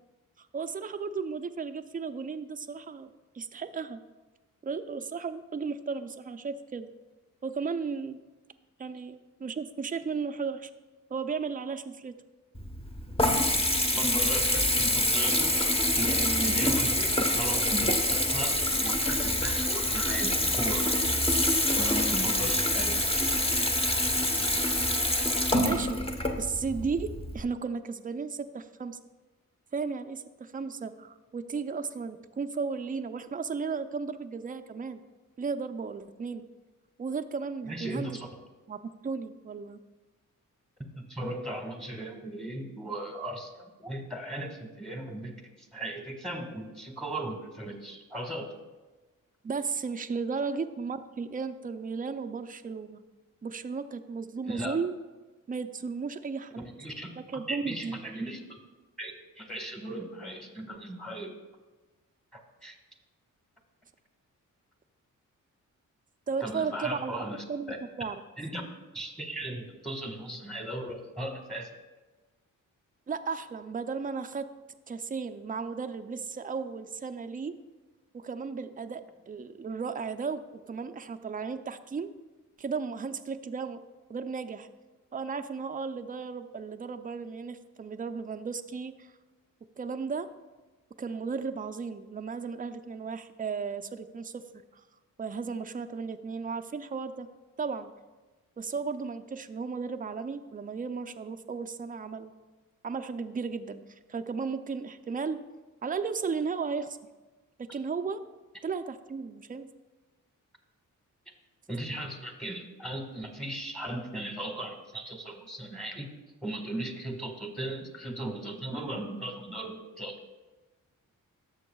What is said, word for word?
هو الصراحة برضو المدافع اللي جاب فينا جونين ده الصراحة يستحقها. ر- الصراحة راجل محترم الصراحة، أنا شايف كده. هو كمان يعني مش شايف مش شايف منه حاجة وحشة، هو بيعمل اللي عليه عشان فريته. ماشي، بس دي احنا كنا كسبانين ستة خمسة، فاهم يعني ايه ستة خمسة؟ وتيجي اصلا تكون فاول لينا، واحنا اصلا لينا كام ضربة جزاء كمان، لينا ضربة ولا اتنين، وغير كمان ماشي. انت الهندس اتفرجت مع بستوني ولا. انت اتفرجت على ماتش ريال مدريد وارسنال، وانت عارف ان ريال مدريد كانت تستحق تكسب، وفي كور ما اتحسبتش حصل. بس مش لدرجة ماتش الانتر ميلان وبرشلونة. برشلونة كانت مظلومة لا، ظلم ما يتظلموش اي حد، مش لكن ظلم مش ما كبير. تعمليش دور النهائي. ما تعيش دور النهائي عشان انت مش نهائي. طب طب اتفرج كده على افهمك اه الماتش انا التاني وانت هتعرف. انت مش تحلم انك توصل لنص نهائي دوري ابطال اساسا. لا، احلم بدل ما انا خدت كاسين مع مدرب لسه اول سنة ليه، وكمان بالاداء الرائع ده، وكمان احنا طالعين تحكيم كده. م- هانس فليك ده مدرب ناجح. اه انا عارف ان هو اه اللي درب اللي درب بايرن ميونخ، كان بيدرب ليفاندوسكي والكلام ده، وكان مدرب عظيم لما هزم الاهلي اتنين واحد، آه سوري اتنين صفر، وهزم برشلونة تمانية اتنين، وعارفين الحوار ده طبعا. بس هو برضو ما انكرش ان هو مدرب عالمي، ولما جه ما شاء الله في اول سنة عمل عمل حاجة كبيرة جدا. كان كمان ممكن احتمال على الاقل يوصل لنهائي وهيخسر، لكن هو طلع تحكيم مش هينفع. مفيش حاجه اسمها كده. أنا- مفيش حد كان يتوقع ان برشلونه توصل نص النهائي. وما تقوليش كسبتوا بطولتين، كسبتوا البطولتين دول بعد ما طلعتوا من دوري الابطال.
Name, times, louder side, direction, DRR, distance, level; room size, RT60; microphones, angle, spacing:
voice 1, 0.4-3.1 3.3-4.0 4.6-6.9 7.4-8.2 8.8-10.7 11.1-12.1 25.6-26.0 26.4-27.1 27.3-29.0 29.7-35.0 35.4-36.4 37.0-38.2 38.7-39.8 49.4-53.0 53.4-54.9 55.5-56.6 57.1-58.0 66.3-67.1 67.5-68.2 73.1-74.5 74.9-77.5 78.1-80.4 80.7-82.1 82.6-83.8 84.1-84.7 85.1-89.1 89.8-90.3 91.0-94.4 95.2-97.3 97.6-97.9 98.6-102.3 102.8-103.8 104.1-105.4 105.8-107.0 107.6-108.2 108.6-109.7, right 5 dB, 25° right, 8 dB, 0.5 m, -34 dB
Water tap faucet / Bathtub (filling or washing) / Trickle dribble, 12.5-27.4, left 1 dB, 15° left, 0.9 m, -26 dB
voice 2, 13.9-15.6 16.0-20.9 21.7-23.0 37.7-38.4 40.9-48.5 54.5-54.8 56.5-58.6 59.0-61.3 62.3-62.8 66.4-67.8 68.4-68.6 68.9-71.7 111.7-116.1 116.4-120.1, right 1 dB, ahead, 3 dB, 1.5 m, -37 dB
12.5 x 7.1 x 2.3 m, 1.2 s
cardioid pair, 70°, 33 cm